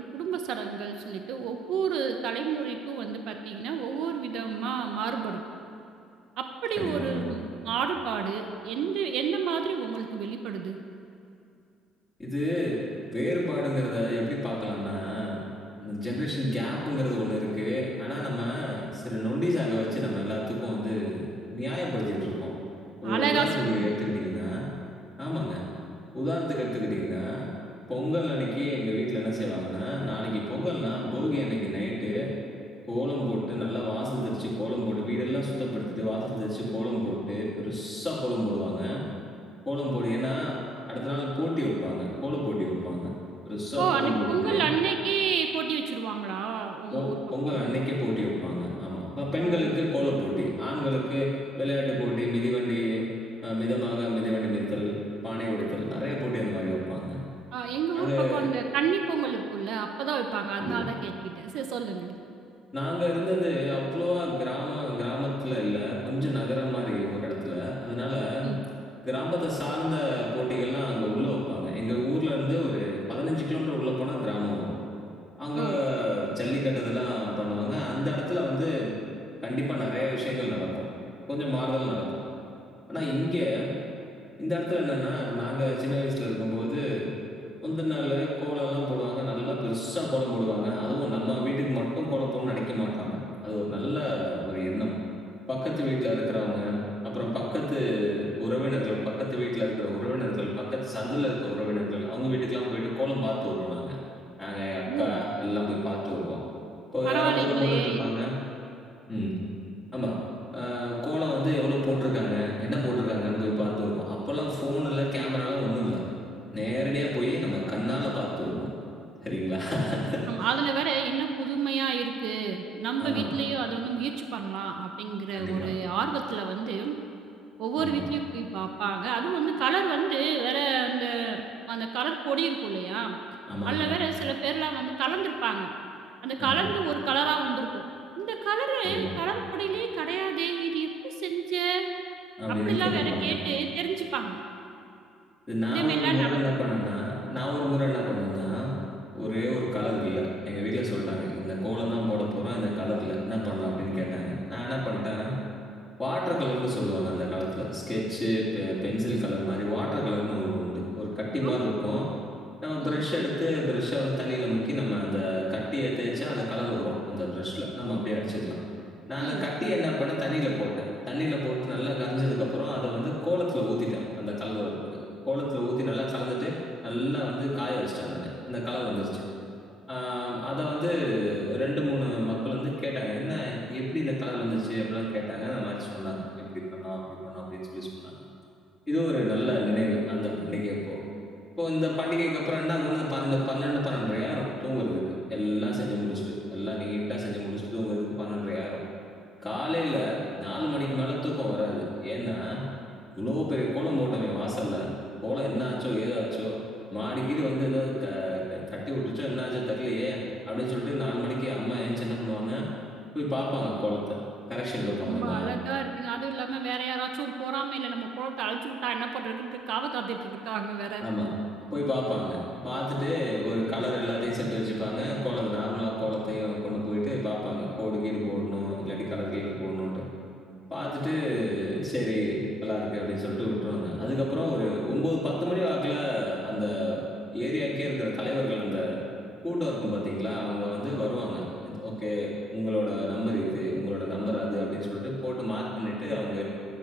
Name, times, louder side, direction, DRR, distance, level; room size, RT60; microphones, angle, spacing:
voice 1, 0.0-5.4 6.4-10.8 23.0-23.9 43.8-47.2 47.5-47.8 49.4-49.8 57.5-62.1 68.4-68.6 75.6-75.8 104.9-105.2 107.0-108.0 120.3-127.0 127.6-133.2 133.6-135.7 136.2-137.9 138.2-141.9 142.6-144.4 145.7-146.6 161.4-161.6 162.8-163.0 169.2-169.5 215.0-221.1, right 6 dB, 70° right, 5 dB, 0.8 m, -30 dB
voice 2, 6.7-7.3 12.2-15.4 15.8-22.5 23.0-24.7 25.2-25.6 26.1-27.5 27.9-32.3 32.9-39.0 39.7-40.6 40.9-43.1 43.4-44.7 46.9-53.1 53.4-57.2 57.9-58.5 60.6-60.9 62.7-68.7 69.0-74.8 75.4-79.0 79.4-80.9 81.2-82.2 82.9-83.7 84.4-87.1 87.6-95.0 95.5-104.0 104.4-106.4 106.9-108.4 109.1-109.4 109.9-110.2 110.5-116.0 116.5-118.7 119.2-120.3 123.0-123.3 125.3-125.7 127.8-128.0 133.5-134.0 136.4-136.6 138.8-139.2 142.4-143.4 145.5-148.7 149.1-155.4 156.0-162.1 162.6-168.6 169.1-175.0 175.2-179.2 179.9-188.1 188.9-191.0 191.6-198.8 199.4-202.7 203.1-204.9 205.2-206.6 206.9-212.7 213.1-214.2 214.5-215.5 221.0-221.3 221.7-230.0 230.7-237.0 237.3-239.0 239.4-246.4, left 1 dB, 15° left, -10 dB, 2.3 m, -29 dB
11.0 x 7.0 x 6.5 m, 2.6 s
cardioid pair, 130°, 0 cm